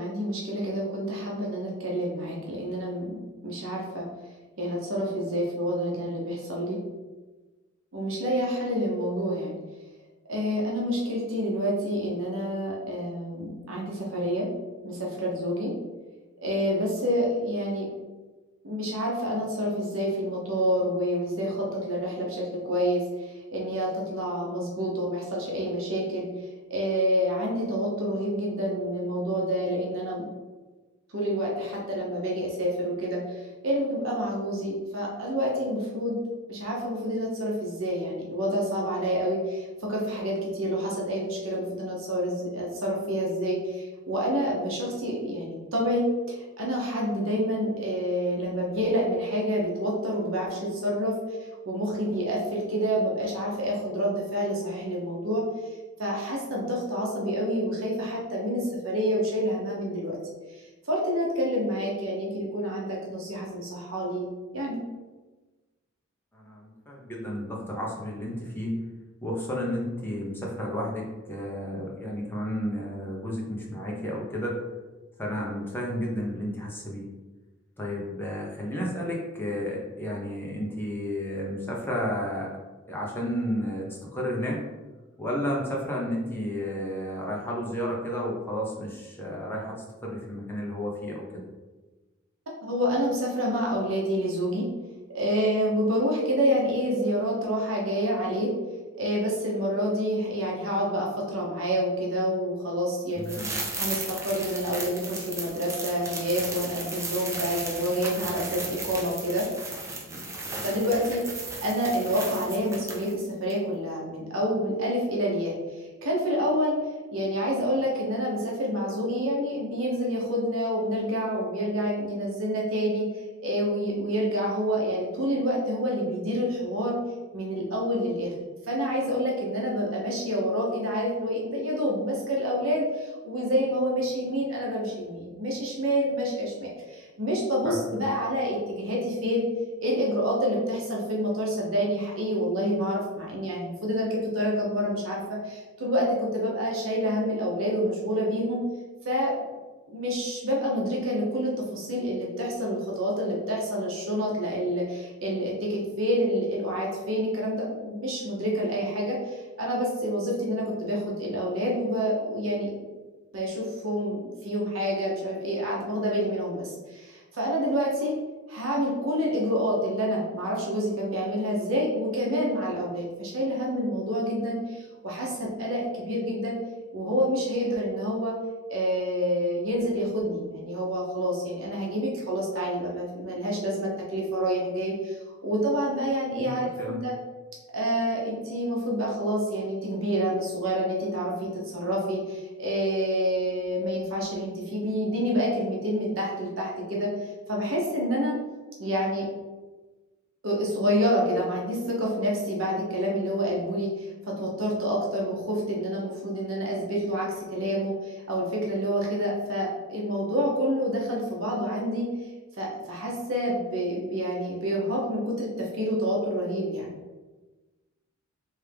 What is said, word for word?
عندي مشكلة كده وكنت حابة إن أنا أتكلم معاك، لإن أنا م مش عارفة يعني أتصرّف إزاي في الوضع ده اللي بيحصل لي، ومش لاقية حل للموضوع يعني. آآ أنا مشكلتي دلوقتي إن أنا آمم عندي سفرية، مسافرة لزوجي، آآ بس يعني مش عارفة أنا أتصرّف إزاي في المطار، و وإزاي أخطّط للرحلة بشكل كويس، إن هي تطلع مضبوطة وما يحصلش أي مشاكل. آآ عندي توتر رهيب جدًا من الموضوع ده، لإن أنا طول الوقت حتى لمّا باجي أسافر وكده، يعني بابقى مع جوزي، فدلوقتي المفروض مش عارفة المفروض إن أنا أتصرّف إزاي، يعني الوضع صعب عليّا أوي، بافكّر في حاجات كتير لو حصلت أي مشكلة المفروض إن أنا أتصور إز أتصرّف فيها إزاي. وأنا بشخصي يعني بطبعي أنا حد دايمًا آآ لمّا بيقلق من حاجة بيتوتّر وما بيعرفش يتصرّف ومُخّي بيقفّل كده وما بابقاش عارفة آخُد رَد فعل صحيح للموضوع، فحاسة بضغط عصبي أوي وخايفة حتى من السفرية وشايلة هَمّها من دلوقتي. فقُلت إن أنا أتكلّم معاك يعني يمكن يكون عندك نصيحة تنصحها لي يعني. أنا متفهم جدًا الضغط العصبي اللي أنتِ فيه، وخصوصًا إن أنتِ مسافرة لوحدِك آه، يعني كمان آه، جوزِك مش معاكِ أو كده، فأنا متفهم جدًا اللي أنتِ حاسة بيه. طيب آه، خلّيني أسألِك آه، يعني أنتِ مسافرة عشان تستقري هناك، والّا مسافرة إن أنتِ آه، رايحة له زيارة كده وخلاص مش آه، رايحة تستقري في المكان اللي هو فيه أو كده؟ هو أنا مسافرة مع أولادي لزوجي، آآ وباروح كده يعني إيه زيارات رايحة جاية عليه، آآ بس المرّة دي ه يعني هاقعد بقى فترة معاه وكده وخلاص يعني هنستقر إن أنا أولادي يخشوا المدرسة هناك وهنقدّم لهم بقى الجواز على أساس إقامة وكده. فدلوقتي أنا اللي واقعة عليّا مسؤولية السفرية كلّها من أو من ألِف إلى الياء. كان في الأول يعني عايزة أقول لك إن أنا باسافر مع زوجي يعني بينزل ياخدنا وبنرجع وبيرجع ين ينزّلنا تاني، آآ وي ويرجع هو يعني طول الوقت هو اللي بيدير الحوار من الأول للآخر. فأنا عايزة أقول لك إن أنا بابقى ماشية وراه كده عارف اللي هو إيه، ب يا دوب ماسكة الأولاد وزي ما هو ماشي يمين أنا بامشي يمين، ماشي شمال ماشية شمال. مش بابُص فاهمِك. بقى على اتجاهاتي فين، إيه الإجراءات اللي بتحصل في المطار صدّقني حقيقي والله ما أعرف، مع إني يعني المفروض إن أنا ركبت الطيارة كام مرّة مش عارفة، طول الوقت كنت بابقى شايلة هَم الأولاد ومشغولة بيهم، فمش بابقى مُدركة لكل التفاصيل اللي بتحصل، الخطوات اللي بتحصل، الشُنط، لأ ال ال التيكت فين، ال القُعاد فين، الكلام ده مش مُدركة لأي حاجة. أنا بس وظيفتي إن أنا كنت باخد الأولاد وب ويعني باشوفهم فيهم حاجة مش عارف إيه، قاعدة واخدة بالي منهم بس. فأنا دلوقتي هاعمل كل الإجراءات اللي أنا ما أعرفش جوزي كان بيعملها إزاي، وكمان مع الأولاد، فشايلة هَم الموضوع جدًا، وحاسة بقلق كبير جدًا، وهو مش هيقدر إن هو آآ ينزل ياخدني، يعني هو خلاص يعني أنا هاجيبِك خلاص تعالي بقى ما ف ما لهاش لازمة التكلفة رايح جاي، وطبعًا بقى يعني إيه عارف منطقي آه. أنت آآ أنتِ المفروض بقى خلاص يعني أنتِ كبيرة مش صغيرة إن أنتِ تعرفي تتصرّفي، آآ ما ينفعش اللي أنتِ فيه، بيدّيني بقى كلمتين من تحت لتحت كده، فباحس إن أنا يعني أ صغيّرة كده، ما عنديش ثقة في نَفْسي بعد الكلام اللي هو قاله لي، فاتوتّرت أكتر وخُفت إن أنا المفروض إن أنا أثبت له عكس كلامه أو الفكرة اللي هو واخدها، فالموضوع كُلّه دخل في بعضه عندي، ف فحاسة ب ب يعني بإرهاق من كتر التفكير وتوتُّر رهيب يعني.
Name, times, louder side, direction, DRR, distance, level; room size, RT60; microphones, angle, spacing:
voice 1, 0.0-4.1 4.6-6.8 7.9-9.5 10.3-14.5 14.8-15.7 16.4-17.9 18.6-26.3 26.7-30.2 31.1-36.1 36.5-51.1 51.7-55.4 56.0-60.2 60.5-64.3 64.5-64.8 92.6-94.7 95.1-98.5 98.9-103.4 103.7-109.5 110.6-116.8 117.1-123.0 123.4-127.0 127.3-128.3 128.7-139.4 139.8-148.6 149.0-149.4 149.9-162.9 163.3-168.1 168.5-176.6 176.9-178.3 178.7-185.2 185.4-187.1 187.7-197.1 197.5-198.4 198.8-199.3 200.4-212.1 212.6-216.9, equal, 70° right, -2 dB, 0.9 m, -28 dB
voice 2, 66.3-68.8 69.2-74.6 75.2-77.1 77.8-82.5 82.9-84.6 85.2-91.5 103.2-103.5 137.6-138.1 186.4-187.0, equal, 10° left, -3 dB, 0.8 m, -32 dB
sound 1, 103.2-113.2 113.5-113.6, right 2 dB, 15° right, 0.5 m, -35 dB
3.5 x 3.2 x 3.5 m, 1.2 s
head